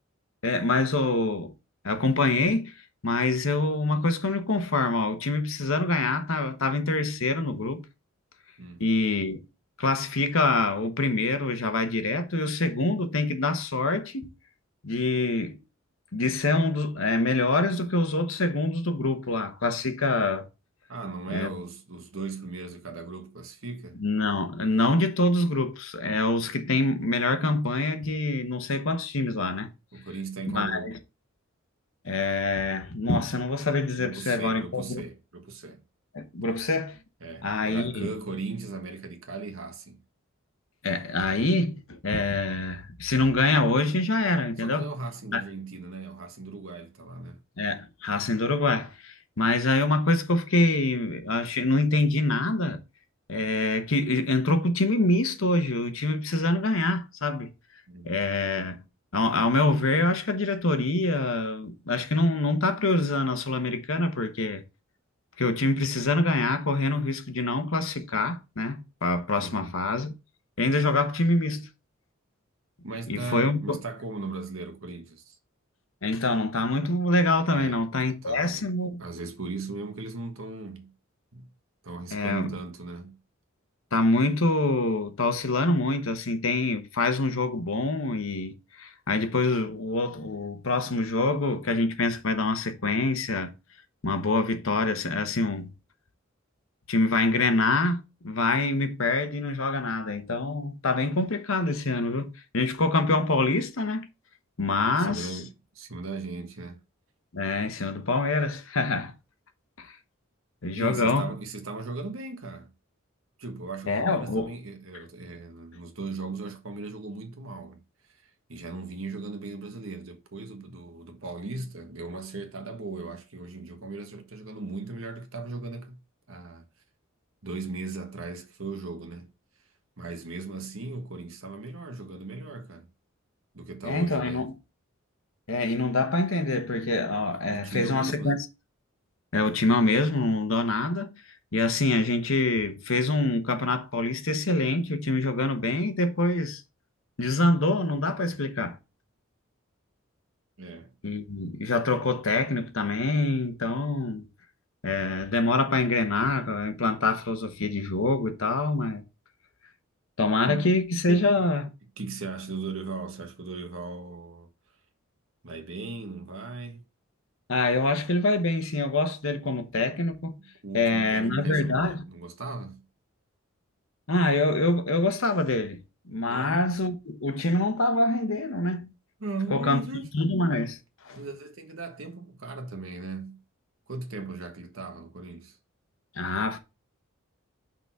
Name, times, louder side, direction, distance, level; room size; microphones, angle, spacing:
voice 1, 0.4-1.5 1.8-2.7 3.0-7.8 8.8-9.4 9.8-14.3 14.8-15.6 16.1-20.5 21.3-21.5 24.0-29.7 30.5-30.9 32.0-35.0 36.1-37.0 37.4-38.1 40.8-44.9 45.3-45.4 47.6-52.8 53.3-57.5 58.0-58.8 59.1-64.6 65.4-70.1 70.6-71.7 73.1-73.8 76.0-79.0 82.1-82.5 83.9-93.5 94.0-95.7 96.9-104.1 104.6-105.3 107.3-109.1 109.8-109.9 110.6-111.3 113.9-114.5 133.8-134.5 135.5-138.4 139.3-141.2 141.5-146.6 147.2-148.8 151.0-154.2 154.8-159.0 160.2-161.7 167.5-170.4 170.7-172.0 174.1-175.8 176.1-178.9 179.5-179.8 180.1-180.8 181.0-181.2 186.2-186.6, left 2 dB, 75° left, 1.1 m, -25 dB
voice 2, 20.9-24.0 29.9-30.9 34.0-35.8 37.2-40.0 44.6-47.4 57.9-58.1 69.4-69.7 72.8-75.4 77.5-77.8 78.2-78.7 79.0-80.9 81.3-81.5 81.8-83.2 105.0-106.8 110.7-112.7 113.4-117.8 118.5-126.0 126.3-126.6 127.4-129.3 130.0-132.9 133.5-134.4 137.5-138.4 150.6-150.9 160.4-161.4 162.0-164.5 165.4-166.8 170.4-172.8 176.3-176.6 179.2-180.1 181.1-183.4 183.9-185.6, right 3 dB, 75° right, 1.4 m, -37 dB
6.0 x 4.0 x 5.8 m
head